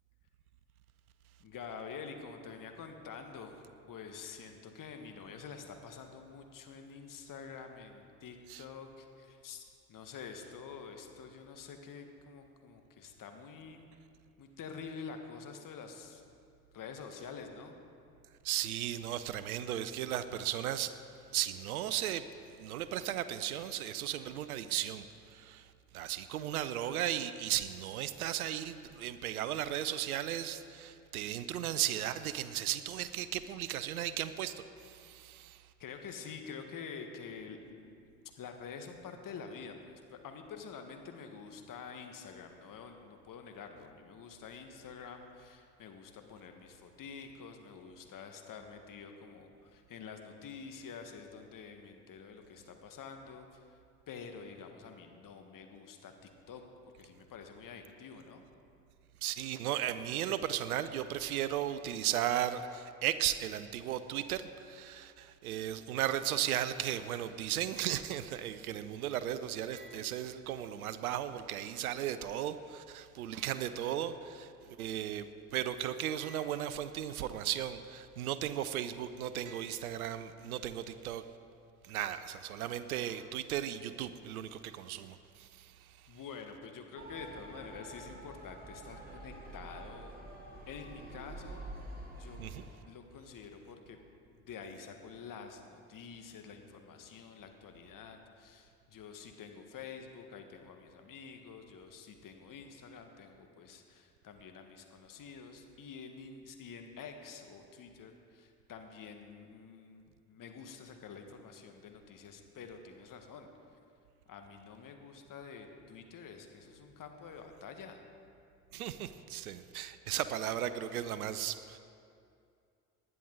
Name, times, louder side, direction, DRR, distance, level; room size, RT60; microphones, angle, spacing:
voice 1, 1.4-9.6 9.9-13.9 14.4-16.2 16.7-17.8 35.8-38.0 38.4-53.8 54.1-56.6 56.9-58.4 86.1-90.2 90.7-91.9 92.2-92.4 92.8-94.0 94.3-113.8 114.2-118.0, left 6 dB, 45° left, 5 dB, 1.6 m, -48 dB
voice 2, 18.4-20.9 21.3-35.7 59.2-81.2 81.8-86.1 92.4-92.6 118.7-121.8, right 11 dB, 80° right, 13 dB, 0.6 m, -36 dB
sound 1, 69.7-70.7 73.4-74.4 76.2-77.4 79.4-80.4 83.1-84.0, right 3 dB, 45° right, 1.1 m, -58 dB
Motor vehicle (road) / Siren, 87.0-92.7, right 2 dB, 20° right, 3.4 m, -47 dB
19.0 x 11.0 x 3.9 m, 2.4 s
figure-of-eight pair, 50°, 43 cm